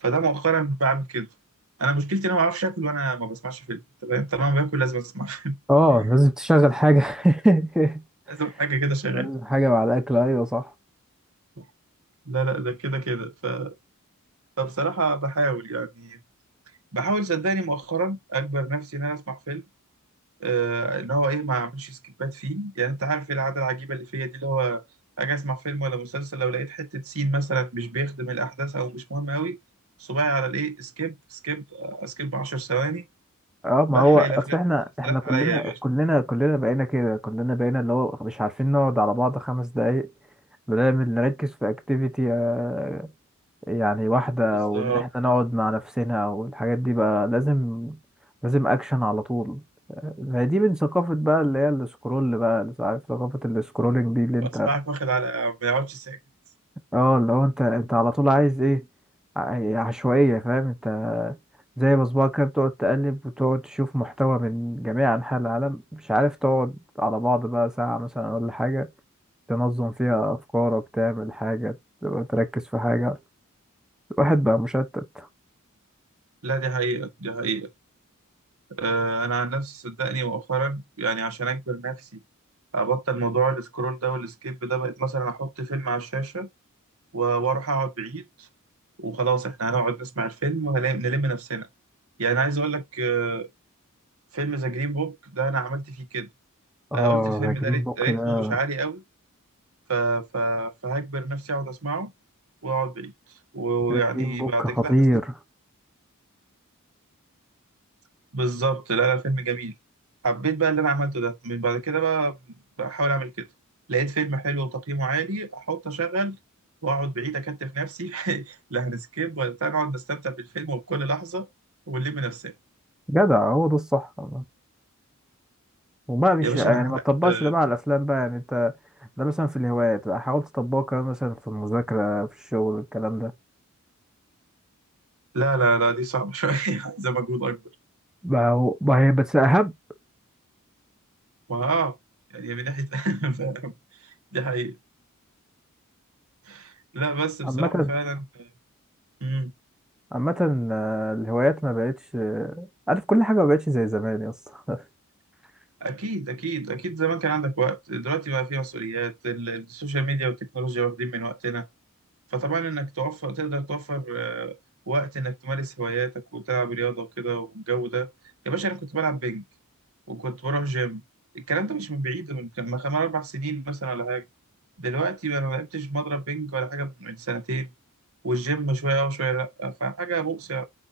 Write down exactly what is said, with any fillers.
فده مؤخرا بعمل كده. انا مشكلتي ان انا ما بعرفش اكل وانا ما بسمعش فيلم، انت فاهم؟ طالما باكل لازم اسمع فيلم. اه لازم تشغل حاجة. لازم حاجه كده شغاله. لازم حاجة مع الأكل، أيوة صح. لا لا، ده كده كده ف... فبصراحه بحاول يعني، بحاول صدقني مؤخرا اجبر نفسي ان انا اسمع فيلم، آه ان هو ايه، ما اعملش سكيبات فيه. يعني انت عارف ايه العاده العجيبه اللي فيا دي، اللي هو اجي اسمع فيلم ولا مسلسل، لو لقيت حته سين مثلا مش بيخدم الاحداث او مش مهم قوي، صباعي على الايه، سكيب سكيب، سكيب 10 ثواني. اه ما هو بلحق اصل الافلام احنا احنا والمسلسلات عليا يا كلنا باشا. كلنا كلنا بقينا كده، كلنا بقينا اللي هو مش عارفين نقعد على بعض خمس دقايق، بنعمل نركز في اكتيفيتي يعني واحدة، وإن بالظبط. إحنا نقعد مع نفسنا والحاجات دي بقى لازم، لازم أكشن على طول. ما دي من ثقافة بقى اللي هي السكرول بقى، اللي عارف ثقافة السكرولينج دي اللي أنت. صباعك واخد على ما يقعدش ساكت. اه اللي هو أنت أنت على طول عايز إيه، ع- عشوائية، فاهم أنت؟ زي بصبعك كده بتقعد تقلب وتقعد تشوف محتوى من جميع أنحاء العالم، مش عارف تقعد على بعض بقى ساعة مثلا ولا حاجة، تنظم فيها أفكارك، تعمل حاجة، تركز في حاجة. الواحد بقى مشتت. لا دي حقيقة، دي حقيقة. آه أنا عن نفسي صدقني مؤخرا يعني عشان أجبر نفسي أبطل موضوع السكرول ده والسكيب ده، بقيت مثلا أحط فيلم على الشاشة و- وأروح أقعد بعيد، وخلاص إحنا هنقعد نسمع الفيلم ونلم نفسنا. يعني عايز أقول لك، آه، فيلم ذا جرين بوك ده أنا عملت فيه كده. أنا قلت اه ذا الفيلم ده جرين ريت بوك ريتمه مش ده. عالي قوي، ف... ف... فهجبر نفسي أقعد أسمعه وأقعد بعيد، ذا جرين ويعني بوك بعد كده حسيت. خطير. بالظبط. لا لا، فيلم جميل. حبيت بقى اللي انا عملته ده، من بعد كده بقى بحاول اعمل كده. لقيت فيلم حلو وتقييمه عالي، احط اشغل واقعد بعيد اكتف نفسي. لا هنسكيب ولا بتاع، نقعد نستمتع بالفيلم وبكل لحظه ونلم نفسنا. جدع، هو ده الصح والله. وبقى يا مش باشا يعني ما عندك تطبقش ده بقى على الافلام بقى، يعني انت ده مثلا في الهوايات بقى حاول تطبقه كمان مثلا في المذاكره في الشغل الكلام ده. لا لا لا، دي صعبه شويه. عايزه مجهود اكبر. ما هو ما هي بس اهم. ما اه يعني من ناحيه. فاهم. دي حقيقه. لا بس بصراحه عامه فعلا. مم. عامه آه، الهوايات ما بقتش آه، عارف كل حاجه ما بقتش زي زمان يا اسطى. اكيد اكيد اكيد، زمان كان عندك وقت، دلوقتي بقى في مسؤوليات، ال- السوشيال ميديا والتكنولوجيا واخدين من وقتنا. فطبعا انك توفر، تقدر توفر آه، وقت انك تمارس هواياتك وتلعب رياضه وكده والجو ده. يا باشا انا كنت بلعب بينج وكنت بروح جيم. الكلام ده مش من بعيد، من كان من خمس اربع سنين مثلا ولا حاجه. دلوقتي انا ما لعبتش مضرب بينج ولا حاجه من سنتين، والجيم شويه اه شويه لا، فحاجه بؤس يعني.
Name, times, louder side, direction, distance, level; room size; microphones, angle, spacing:
voice 1, 0.0-1.3 1.8-5.6 8.3-9.3 11.6-11.7 12.3-13.7 14.6-16.2 16.9-19.6 20.4-24.8 25.2-29.6 30.0-33.0 33.9-34.6 35.0-35.8 44.7-45.0 54.6-56.2 76.4-77.7 78.8-82.1 82.7-86.5 87.1-88.2 89.0-91.7 92.2-93.5 94.3-96.3 96.9-99.0 99.9-102.1 102.6-103.1 103.5-105.2 108.3-109.7 110.2-112.4 112.8-113.5 113.9-116.4 116.8-121.5 121.9-122.5 126.4-127.5 135.3-137.6 141.5-141.9 142.3-143.7 144.3-144.8 146.5-148.5 149.2-149.5 155.8-161.7 162.3-164.6 164.9-168.1 168.4-169.4 170.1-171.0 171.3-174.2 174.8-177.7 178.2-180.6, right 3 dB, 75° right, 1.6 m, -27 dB
voice 2, 5.7-8.0 9.1-10.7 33.6-34.3 34.5-40.1 40.7-43.1 43.7-48.0 48.4-49.6 49.9-54.7 56.9-58.8 59.4-61.4 61.8-68.9 69.5-71.8 72.0-73.2 74.2-75.3 96.9-98.6 103.9-105.3 123.1-124.4 126.1-128.7 129.2-133.3 138.2-139.7 147.4-147.9 150.1-154.3 154.7-154.8, equal, 5° right, 0.8 m, -23 dB
8.6 x 5.0 x 2.7 m
head